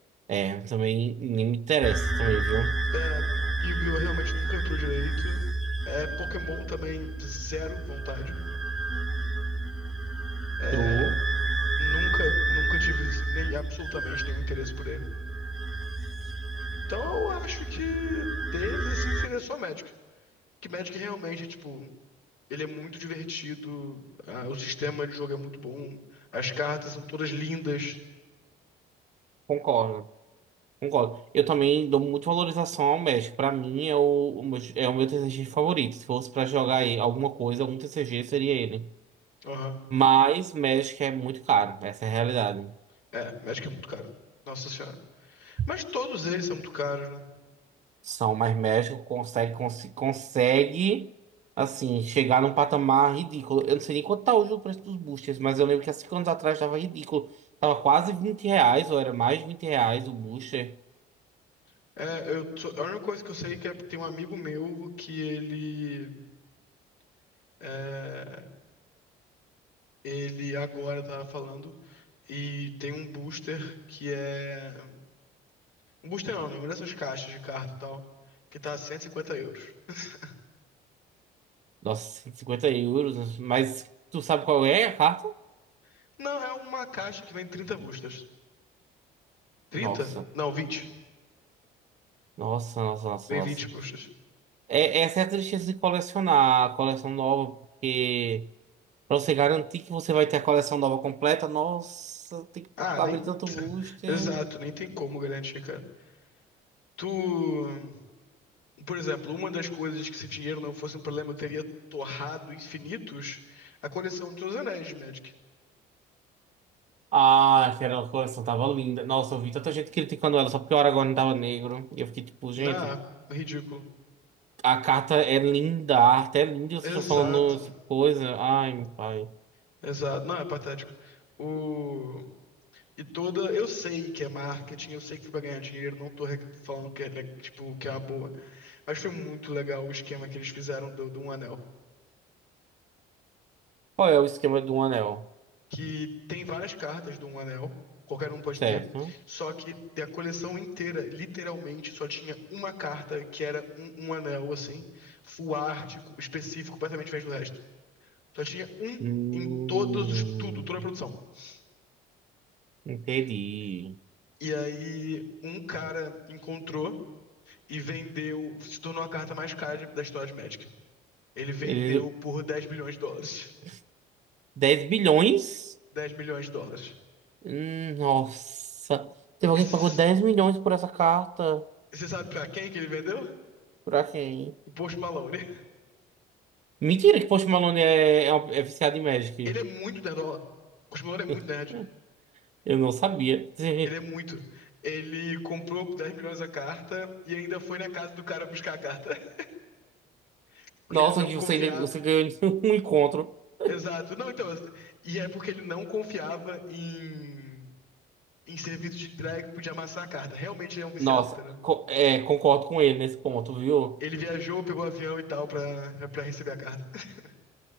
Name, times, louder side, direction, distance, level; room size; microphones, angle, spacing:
voice 1, 0.3-2.8 10.7-11.2 29.5-30.1 30.8-38.9 39.9-42.7 45.6-45.7 48.1-51.1 51.6-57.3 57.6-60.7 81.8-83.8 84.1-85.3 89.8-90.0 92.4-93.5 94.7-97.6 97.8-98.5 99.1-102.7 103.0-104.4 117.1-122.8 124.6-127.6 127.9-129.3 144.0-145.2 148.6-149.1 159.0-160.6 162.9-164.0 171.6-172.1 174.6-175.7 177.4-179.1 179.4-181.7 183.9-184.5 186.8-189.5 191.3-191.4 191.7-191.9 192.7-193.9 200.9-203.3 203.6-203.8 211.0-211.4 211.6-214.0, right 9 dB, 45° right, 0.6 m, -25 dB
sound 1, 1.8-19.3, right 2 dB, ahead, 0.7 m, -30 dB
voice 2, 2.9-3.3 3.6-5.4 5.9-8.4 10.6-11.1 11.8-15.1 16.9-19.8 20.6-21.9 22.5-28.0 39.4-39.8 43.1-44.1 44.5-45.0 45.2-47.3 62.0-66.2 67.6-68.5 70.0-75.0 76.0-78.0 78.5-80.3 86.2-88.2 89.7-90.9 93.3-94.1 102.8-103.2 103.5-105.9 107.0-108.0 108.8-111.6 111.9-115.3 122.5-123.0 123.3-123.9 126.8-127.7 129.8-132.3 132.7-136.4 136.6-141.6 145.7-147.7 148.1-157.5 158.3-159.0 159.3-161.6 164.4-166.9 167.5-170.7 171.4-173.5 175.9-176.9 179.5-180.0 181.9-183.3 184.8-185.6 189.4-190.4 190.9-191.7 193.8-199.5 200.5-201.9 203.7-207.7 208.5-211.6 214.0-217.3, left 4 dB, 90° left, 4.1 m, -35 dB
22.5 x 16.5 x 9.6 m
cardioid pair, 110°, 17 cm